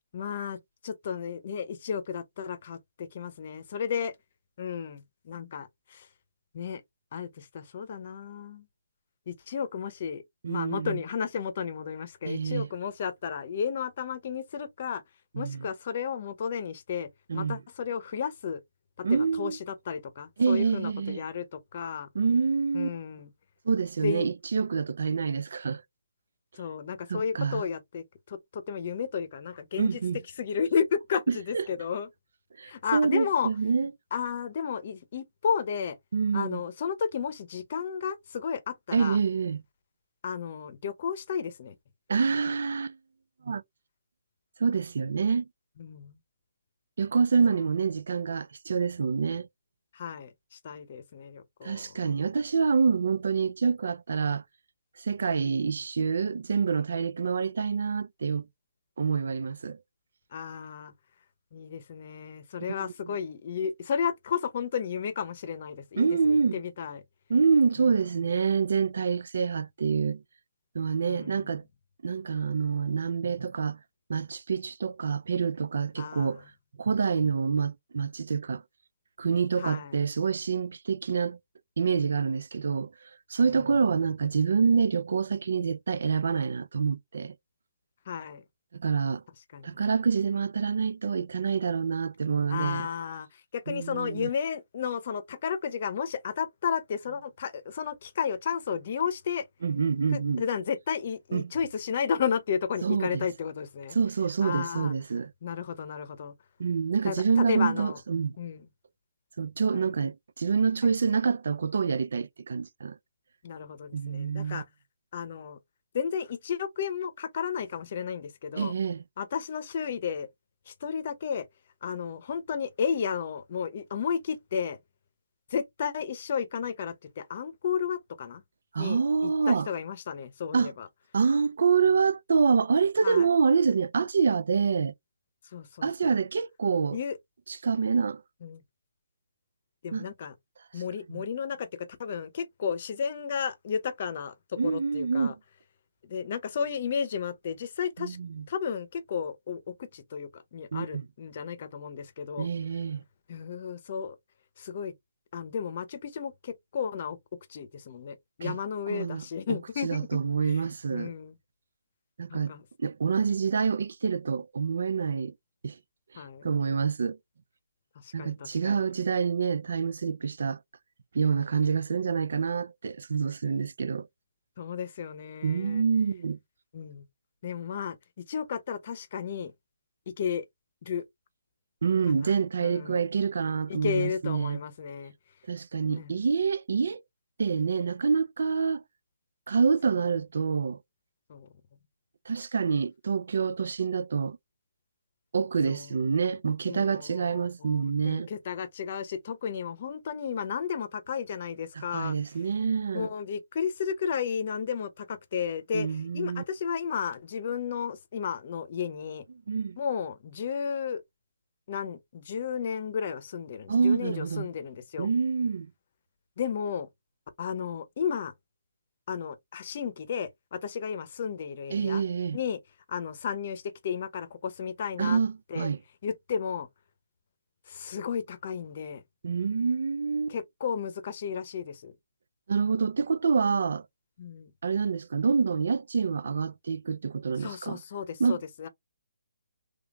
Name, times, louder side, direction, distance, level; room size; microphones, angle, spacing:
voice 1, 0.1-0.6 0.8-4.1 4.6-6.1 6.5-6.8 7.1-8.6 9.3-10.2 10.5-15.0 15.4-18.6 19.0-22.1 22.7-23.3 24.0-24.3 26.6-30.0 30.4-32.1 32.6-33.5 34.1-36.0 36.3-39.2 40.2-41.7 45.8-46.1 47.5-47.6 49.9-51.9 60.3-60.9 61.5-67.0 67.8-67.9 71.0-71.6 76.0-76.4 79.6-80.0 83.4-83.7 88.1-88.4 89.5-89.7 92.5-93.3 93.5-99.5 100.1-104.0 104.4-104.9 105.4-106.3 107.0-108.0 108.4-108.7 109.7-109.9 110.8-110.9 113.4-114.6 115.1-115.6 115.9-118.7 119.2-120.3 120.7-121.5 121.8-124.8 125.5-128.4 128.8-130.9 133.0-133.3 135.5-136.1 136.9-137.2 138.4-138.6 139.8-140.3 140.7-144.3 144.6-145.3 146.0-148.2 148.5-152.5 153.3-154.2 154.6-154.9 155.3-157.2 157.5-160.2 160.9-161.3 162.3-162.6 166.2-166.5 168.0-168.9 174.6-175.8 176.7-177.0 177.4-178.0 178.3-179.5 180.2-180.4 180.8-181.0 182.1-182.3 182.6-183.0 183.7-185.1 185.9-186.2 191.3-191.5 195.7-195.9 196.7-202.1 202.9-205.9 206.1-209.3 209.8-211.0 211.7-215.1 216.4-216.9 217.4-218.3 219.1-222.0 222.3-222.6 222.9-225.2 225.5-225.7 226.0-226.7 227.7-229.0 230.3-231.9 234.2-234.5 237.4-238.7, left 7 dB, 40° left, 0.7 m, -33 dB
voice 2, 10.4-11.0 12.2-12.7 15.3-15.6 17.3-17.6 19.0-19.6 20.4-21.2 22.1-23.0 23.7-25.8 27.1-27.6 29.8-30.2 31.3-31.7 32.6-33.9 36.1-36.6 38.9-39.6 42.1-43.0 43.5-43.6 44.6-45.4 47.0-49.5 51.6-54.4 55.0-58.5 59.0-59.8 63.1-63.2 66.0-66.6 67.3-70.2 70.7-71.6 72.0-73.8 74.1-76.4 76.8-78.6 79.2-81.4 81.8-82.9 83.3-87.3 88.7-89.2 89.6-92.9 93.7-94.3 99.6-100.4 101.3-101.5 102.8-103.3 103.9-105.3 106.6-108.4 109.4-113.0 113.9-114.6 118.5-119.0 128.7-129.7 130.5-130.7 131.1-134.9 135.8-137.0 137.6-138.2 139.9-140.1 141.1-141.2 144.6-145.4 148.0-148.5 150.7-151.1 152.4-153.0 158.4-158.6 158.9-161.1 162.2-162.5 162.8-165.3 165.6-165.7 166.4-167.2 168.1-170.6 171.1-174.1 175.4-176.4 181.8-184.6 185.5-187.0 187.4-188.8 189.5-190.8 192.3-194.4 195.3-198.3 201.8-203.1 205.7-206.4 209.5-209.8 213.7-214.5 215.0-215.7 221.7-222.4 225.0-225.8 229.2-230.3 232.5-233.9 234.6-237.8 238.2-238.4, right 5 dB, 65° right, 0.3 m, -27 dB
3.5 x 3.3 x 2.3 m
hypercardioid pair, 165°, 0 cm